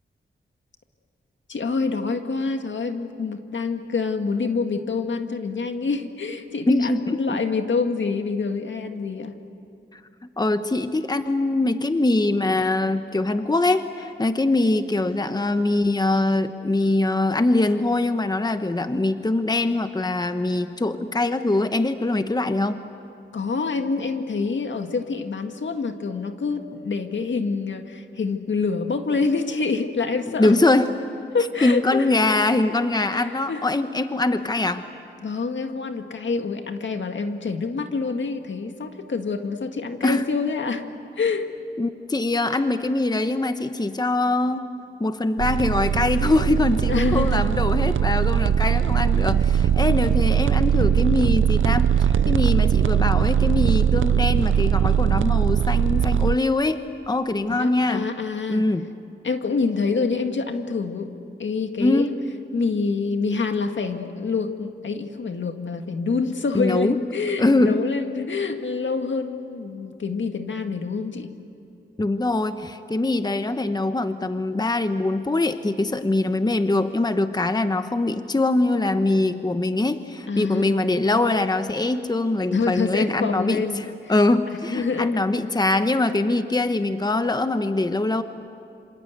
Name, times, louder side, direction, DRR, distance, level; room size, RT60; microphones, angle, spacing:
voice 1, 1.5-9.3 23.3-30.6 31.3-32.1 33.0-33.7 35.2-40.9 41.2-41.5 46.9-47.6 57.5-58.6 59.2-61.1 61.4-62.1 62.5-71.3 80.3-81.3 82.5-83.8 84.7-85.3 86.7-86.8, left 4 dB, 70° left, 6 dB, 1.9 m, -26 dB
voice 2, 6.7-7.4 9.9-10.0 10.4-22.8 30.3-30.9 31.6-34.9 40.0-40.2 41.8-44.6 45.0-51.9 52.3-58.1 58.5-58.9 61.8-62.2 66.5-67.0 67.4-67.8 72.0-83.6 84.1-88.2, left 2 dB, 20° left, 9 dB, 1.0 m, -23 dB
sound 1, 45.4-56.4, right 9 dB, 80° right, 0.6 m, -20 dB
27.0 x 26.5 x 8.2 m, 2.7 s
wide cardioid pair, 75°, 20 cm